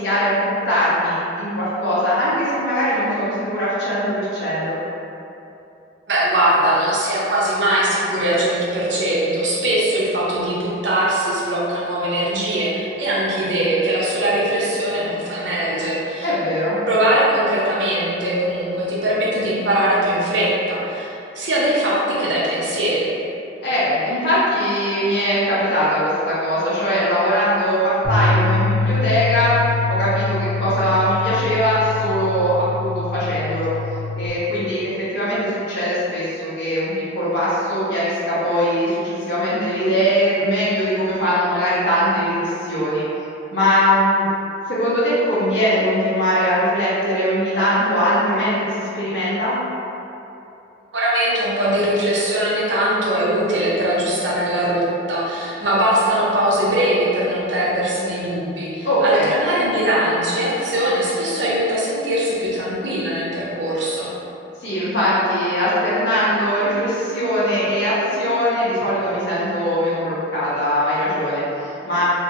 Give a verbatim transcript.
a raccontarmi di qualcosa, anche se magari non sono sicura al cento per cento. Beh, guarda, non si è quasi mai sicuri al cento per cento. Spesso il fatto di buttarsi sblocca nuove energie e anche idee che la sola riflessione non fa emergere. È vero. Provare concretamente, comunque, ti permette di imparare più in fretta, sia dai fatti che dai pensieri. Eh, infatti mi è capitata questa cosa, cioè lavorando part-time in biblioteca ho capito che cosa mi piaceva solo appunto facendolo. E quindi effettivamente succede spesso che un piccolo passo chiarisca poi successivamente le idee meglio di come fanno magari tante riflessioni. Ma mh, secondo te conviene continuare a riflettere ogni tanto anche mentre si sperimenta? Sicuramente un po' di riflessione ogni tanto è utile per aggiustare la rotta, ma bastano pause brevi per non perdersi nei dubbi. Ok. Alternare bilanci e azioni spesso aiuta a sentirsi più tranquilla nel percorso. Sì, infatti alternando riflessione e azione di solito mi sento meno bloccata, hai ragione. Ma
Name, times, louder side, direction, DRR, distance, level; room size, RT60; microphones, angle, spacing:
voice 1, 0.0-4.8 16.2-16.8 23.6-29.5 29.9-33.7 34.2-43.0 43.5-44.3 44.7-49.6 58.8-59.3 64.6-72.1, equal, 65° left, -10 dB, 1.0 m, -20 dB
voice 2, 6.1-16.3 16.9-21.1 21.3-23.1 50.9-64.1, right 1 dB, 80° right, -7 dB, 0.7 m, -21 dB
sound 1, 28.0-34.3, left 3 dB, 25° right, 1.1 m, -24 dB
2.6 x 2.6 x 2.7 m, 2.8 s
head